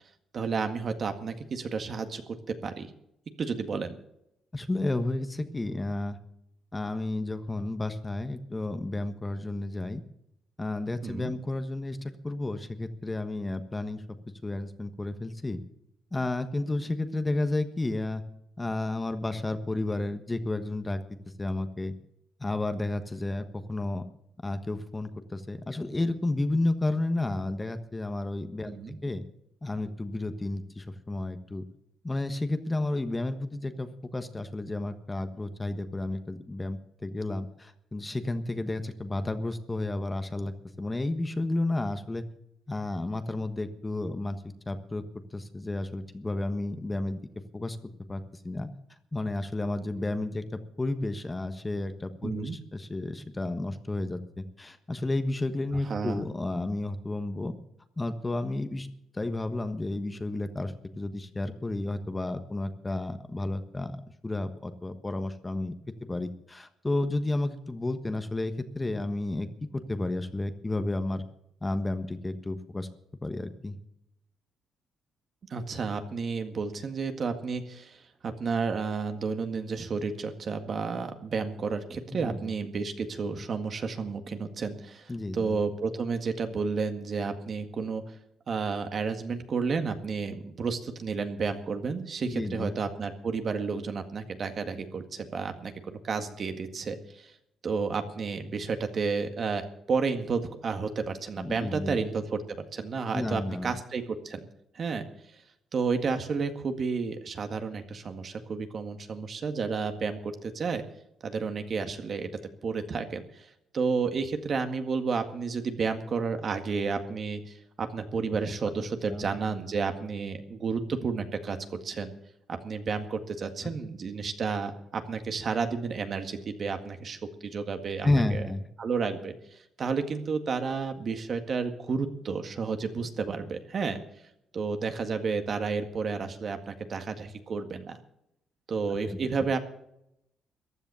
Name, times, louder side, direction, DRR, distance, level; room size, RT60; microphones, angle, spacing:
voice 1, 0.3-2.2 2.5-2.9 3.4-4.0 11.0-11.3 28.7-29.0 52.2-52.6 55.9-56.2 75.5-88.2 88.5-97.3 97.6-102.4 102.7-104.4 104.7-105.1 105.7-110.8 111.2-112.3 112.6-113.3 113.7-121.6 121.8-122.1 122.5-128.4 128.8-134.0 134.5-138.0 138.7-139.6, right 5 dB, 50° right, 7 dB, 1.8 m, -31 dB
voice 2, 4.5-6.2 6.7-10.0 10.6-14.0 14.4-15.6 16.1-18.2 18.6-21.0 21.4-21.9 22.4-24.0 24.4-29.2 29.6-31.6 32.0-42.2 42.7-45.0 45.3-47.2 47.5-47.8 48.1-48.7 49.1-57.6 58.0-58.9 59.1-63.9 64.2-65.7 66.0-69.5 69.7-71.2 71.6-72.9 73.2-73.8 82.1-82.5 85.1-85.5 92.2-92.8 101.4-102.0 103.1-103.7 119.1-119.3 128.0-128.7 139.1-139.2, left 2 dB, 20° left, 9 dB, 1.3 m, -32 dB
15.0 x 10.5 x 6.9 m, 0.77 s
cardioid pair, 90°, 0 cm